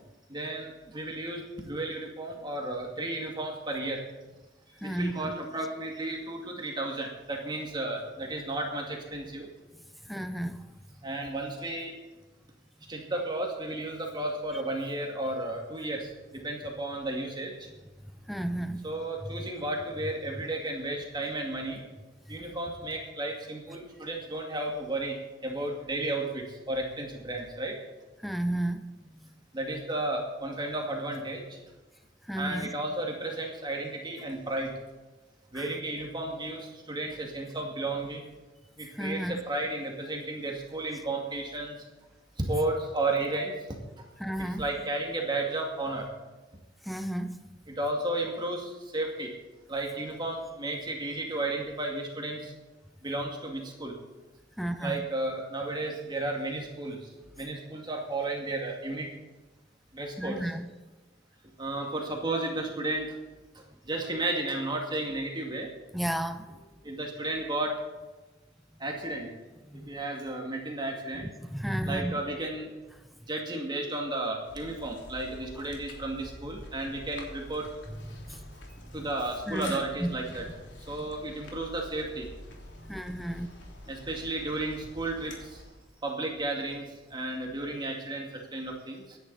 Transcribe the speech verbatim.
then we will use dual uniform or uh, three uniforms per year. It mm. will cost approximately two to three thousand. That means uh, that is not much expensive. Mm-hmm. And once we stitch the cloths, we will use the cloths for one year or uh, two years, depends upon the usage. Mm-hmm. So choosing what to wear every day can waste time and money. Uniforms make life simple. Students don't have to worry about daily outfits or expensive brands, right? Mm-hmm. That is the one kind of advantage. Mm-hmm. And it also represents identity and pride. Wearing a uniform gives students a sense of belonging. It creates mm-hmm. a pride in representing their school in competitions, sports or events. Mm-hmm. It's like carrying a badge of honor. Mm-hmm. It also improves safety. Like uniforms makes it easy to identify which students belongs to which school. Mm-hmm. Like uh, nowadays there are many schools. Many schools are following their unique dress codes. Mm-hmm. Uh, for suppose if the student, just imagine, I am not saying in negative way. Yeah. If the student got accident, if he has uh, met in the accident, mm-hmm. like uh, we can judge him based on the uniform. Like the student is from this school, and we can report to the school mm-hmm. authorities like that. So it improves the safety, mm-hmm. especially during school trips, public gatherings, and during accidents, such kind of things.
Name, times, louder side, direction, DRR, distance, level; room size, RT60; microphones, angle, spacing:
voice 1, 0.3-4.0 4.8-9.5 11.0-12.0 12.9-17.7 18.8-21.8 22.3-25.2 25.4-27.8 29.5-31.6 32.4-34.7 35.5-38.2 38.8-41.8 42.4-43.5 44.0-44.1 44.6-46.1 47.7-49.3 49.7-52.5 53.0-54.0 54.8-57.1 57.4-59.1 59.9-60.4 61.6-63.1 63.8-65.7 66.8-67.7 68.8-69.3 69.7-71.3 71.8-72.7 73.3-77.7 78.9-80.4 80.9-82.3 83.9-85.6 86.0-86.8 87.1-89.2, right 2 dB, 25° right, 1 dB, 2.3 m, -33 dB
voice 2, 4.8-5.4 10.0-10.7 18.3-18.9 19.3-19.4 22.3-22.4 28.2-28.9 29.2-29.3 32.3-32.7 35.5-35.7 38.9-39.4 44.2-44.7 46.8-47.4 54.6-55.0 60.2-60.7 65.9-66.5 69.7-69.9 71.2-72.1 78.1-78.6 79.5-80.1 82.8-83.5, right 1 dB, ahead, 9 dB, 0.7 m, -33 dB
sound 1, 74.4-85.9, left 1 dB, 80° left, 3.1 m, -47 dB
24.0 x 10.5 x 4.2 m, 1.2 s
head